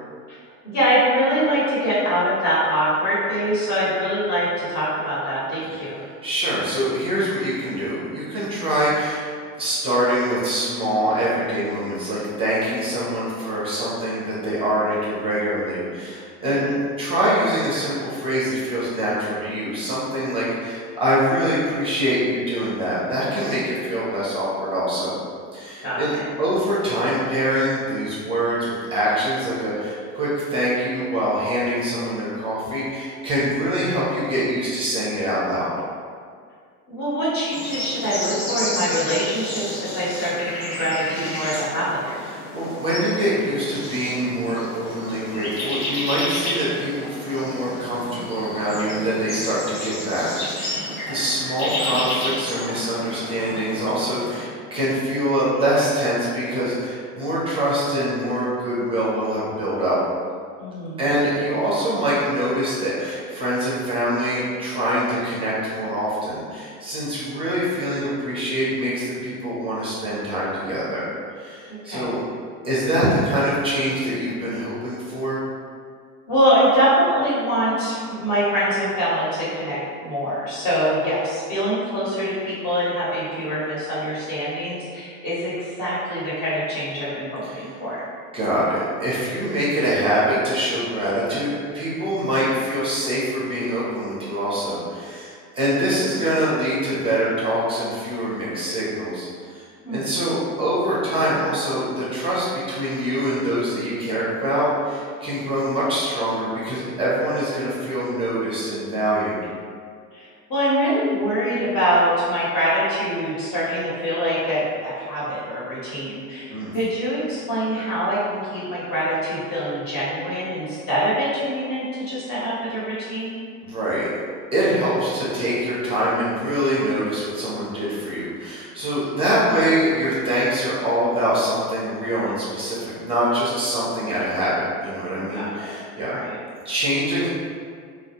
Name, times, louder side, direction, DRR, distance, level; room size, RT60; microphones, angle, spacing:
voice 1, 0.6-6.0 16.6-16.7 25.8-26.2 36.9-42.1 50.8-51.2 60.6-61.0 71.8-72.1 76.3-88.0 99.8-100.1 110.1-123.4 135.3-135.8 136.1-136.4, equal, 40° left, -9 dB, 0.9 m, -24 dB
voice 2, 6.2-9.3 9.6-16.7 17.0-25.1 25.5-35.7 42.3-59.9 61.0-71.1 71.3-72.2 72.6-75.4 87.4-87.7 88.3-109.4 116.5-116.7 123.6-124.1 124.5-136.1 136.6-137.3, equal, 15° right, -7 dB, 0.5 m, -24 dB
sound 1, 37.5-54.4, left 1 dB, 85° left, 0.9 m, -31 dB
2.2 x 2.0 x 2.9 m, 2.1 s
figure-of-eight pair, 80°, 44 cm